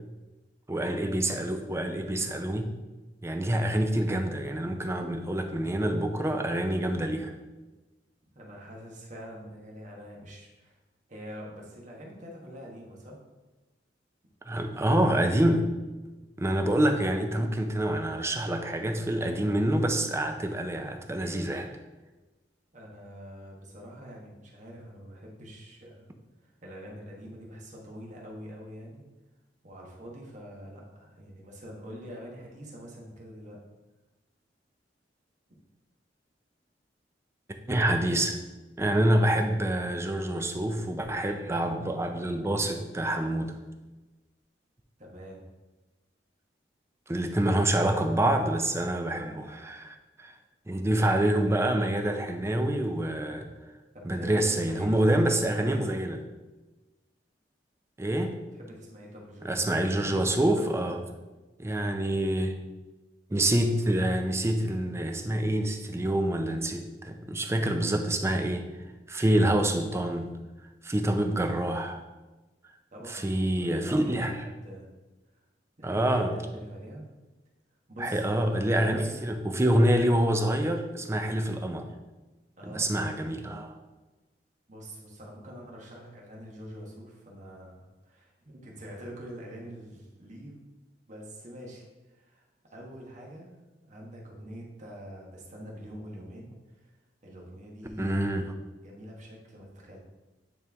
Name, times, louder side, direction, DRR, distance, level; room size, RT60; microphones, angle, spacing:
voice 1, 0.7-2.7 3.2-7.3 14.5-15.7 16.4-21.7 37.7-38.4 38.8-43.6 47.1-50.3 50.7-53.5 54.1-56.2 58.0-58.4 59.4-61.1 61.6-62.6 63.3-68.7 69.1-70.4 70.8-72.0 73.1-74.4 75.8-76.3 78.0-81.9 82.7-83.7 98.0-98.5, right 1 dB, 15° right, 5 dB, 0.5 m, -26 dB
voice 2, 8.3-10.8 11.1-13.2 22.7-26.1 26.4-29.0 29.6-33.6 45.0-45.4 53.9-55.7 58.5-59.6 72.9-74.9 75.8-76.3 76.5-77.0 77.9-79.2 82.6-83.2 84.7-90.6 91.1-92.5 92.7-93.5 93.8-96.9 97.2-98.2 98.8-100.0, equal, 45° right, -2 dB, 1.3 m, -45 dB
9.1 x 3.3 x 3.5 m, 1.1 s
head